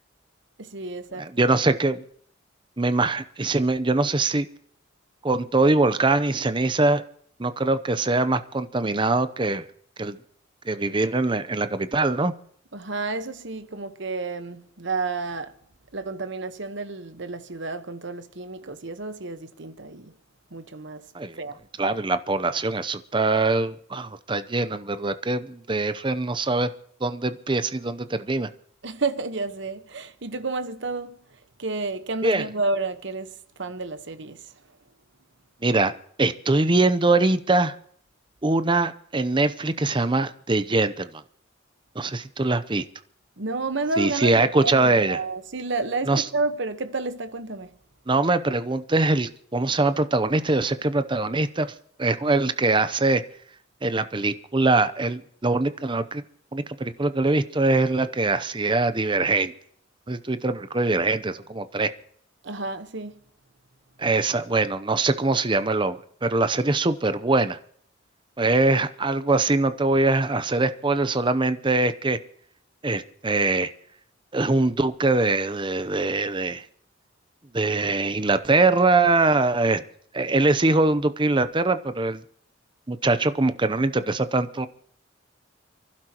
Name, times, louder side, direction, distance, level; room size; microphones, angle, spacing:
voice 1, 0.6-1.5 12.7-15.5 15.9-20.1 20.5-21.1 21.4-21.6 28.8-31.2 31.6-34.5 43.4-47.7 62.4-63.2, right 3 dB, 60° right, 1.1 m, -31 dB
voice 2, 1.2-2.0 2.8-4.5 5.2-7.0 7.4-9.6 10.0-10.2 10.7-12.3 21.1-21.4 21.8-26.7 27.0-28.5 32.2-32.4 35.6-35.9 36.2-37.7 38.4-41.2 42.0-42.8 44.0-45.2 46.1-46.2 48.1-51.7 52.0-53.2 53.8-56.2 56.5-59.5 60.1-61.9 64.0-67.6 68.4-72.2 72.8-73.7 74.3-76.6 77.5-79.8 80.1-82.2 82.9-84.7, right 2 dB, 25° right, 0.7 m, -23 dB
29.5 x 12.0 x 3.0 m
head